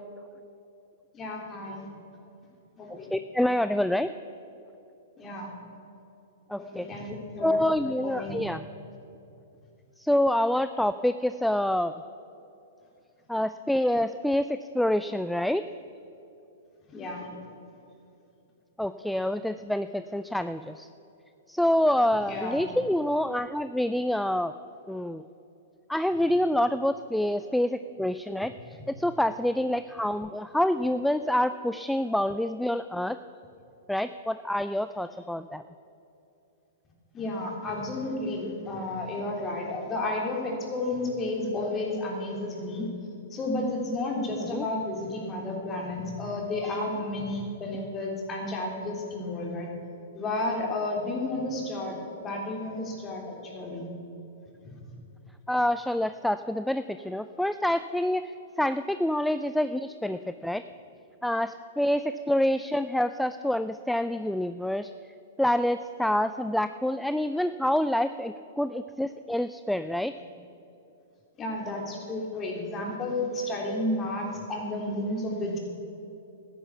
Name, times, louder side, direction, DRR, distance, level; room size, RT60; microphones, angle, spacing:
voice 1, 1.1-1.9 2.8-3.1 5.2-5.5 6.6-7.6 8.0-8.4 16.9-17.3 22.3-22.6 37.1-42.9 43.3-49.7 50.1-53.8 54.6-54.8 71.4-75.6, left 2 dB, 25° left, 0 dB, 3.3 m, -32 dB
voice 2, 2.9-4.1 6.5-6.9 7.4-8.6 10.0-11.9 13.3-15.6 18.8-20.9 21.5-24.6 24.9-25.2 25.9-33.2 33.9-35.6 44.4-44.7 55.5-60.6 61.2-64.9 65.4-70.1, left 1 dB, ahead, 12 dB, 0.3 m, -27 dB
13.0 x 10.0 x 6.9 m, 2.8 s
hypercardioid pair, 115°, 0 cm